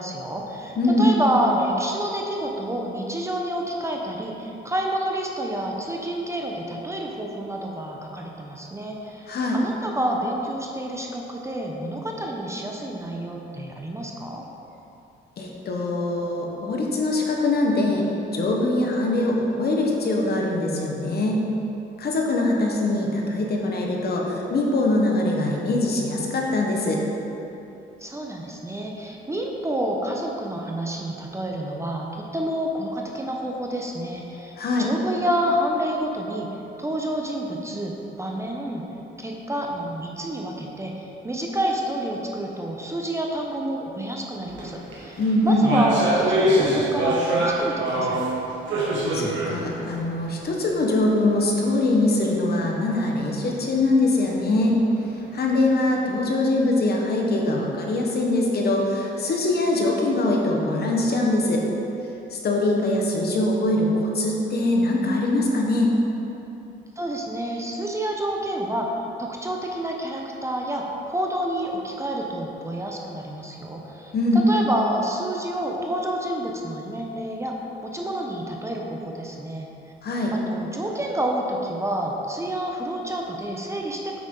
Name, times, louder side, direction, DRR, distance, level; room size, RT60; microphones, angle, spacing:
voice 1, 0.0-14.4 28.0-34.5 34.8-36.5 36.8-38.9 39.2-45.1 45.4-48.2 67.0-79.7 80.3-84.2, right 1 dB, 15° right, 0 dB, 0.8 m, -28 dB
voice 2, 0.7-1.1 9.3-9.6 15.4-18.0 18.3-21.4 22.0-27.0 34.6-34.9 45.2-45.6 49.1-54.8 55.3-61.6 62.3-65.9 74.1-74.4 80.0-80.3, left 2 dB, 55° left, -1 dB, 1.3 m, -22 dB
sound 1, 44.5-44.7 44.9-48.3 48.7-49.6 49.9-50.0 50.7-50.8, right 1 dB, 70° right, 1.6 m, -23 dB
8.3 x 6.0 x 3.9 m, 3.0 s
cardioid pair, 90°, 20 cm